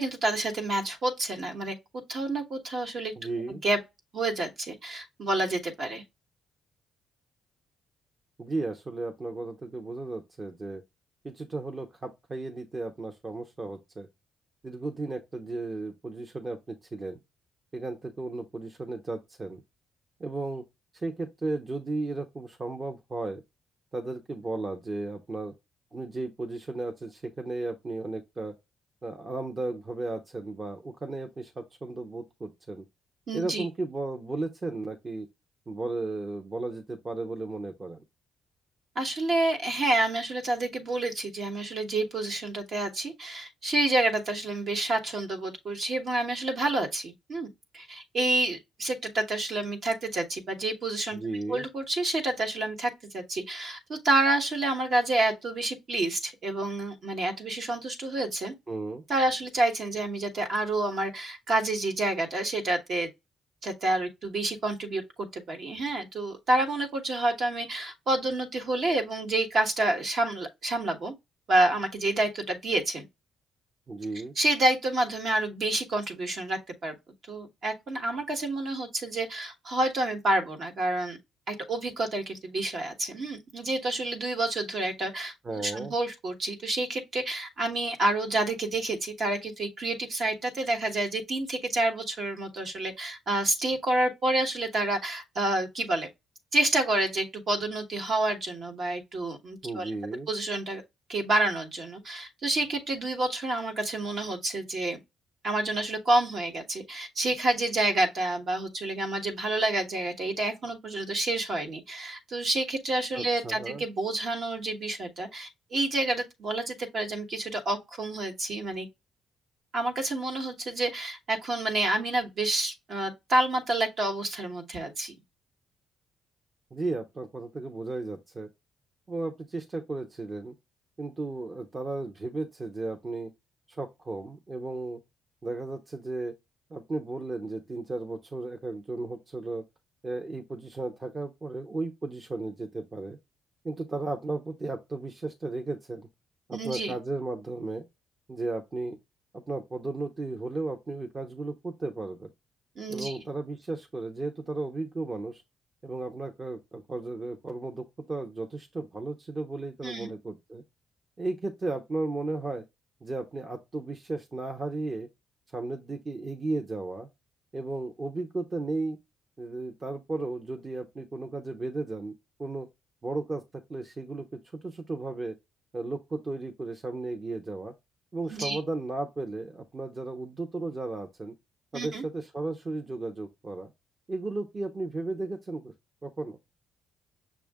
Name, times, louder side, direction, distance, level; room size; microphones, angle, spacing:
voice 1, 0.0-1.8 2.1-3.1 3.5-3.8 4.1-6.0 33.3-33.6 38.9-47.5 47.7-51.2 51.5-58.5 59.1-63.1 63.6-71.1 71.5-73.0 74.4-76.9 77.3-81.2 81.5-96.1 96.5-99.9 100.3-100.8 101.1-105.0 105.4-118.9 119.7-125.1 146.5-146.9 152.8-153.1 159.8-160.1 178.3-178.6 181.7-182.0, right 2 dB, 60° right, 1.3 m, -28 dB
voice 2, 3.2-3.6 8.4-10.8 11.2-14.1 14.6-17.2 17.7-19.6 20.2-20.6 20.9-23.4 23.9-25.5 25.9-28.5 29.0-32.8 33.3-35.3 35.7-38.0 51.1-51.6 58.7-59.0 73.9-74.3 85.4-85.9 99.6-100.3 113.1-113.8 126.7-128.5 129.1-130.5 131.0-133.3 133.7-135.0 135.4-136.3 136.7-139.6 140.0-143.2 143.6-146.1 146.5-147.9 148.3-149.0 149.3-152.3 152.9-155.4 155.8-160.6 161.2-162.6 163.0-165.1 165.5-167.1 167.5-169.0 169.4-172.1 172.4-172.7 173.0-175.3 175.7-177.7 178.1-181.3 181.7-183.7 184.1-185.7 186.0-186.4, right 2 dB, 30° right, 0.7 m, -34 dB
6.4 x 2.4 x 3.5 m
cardioid pair, 90°, 0 cm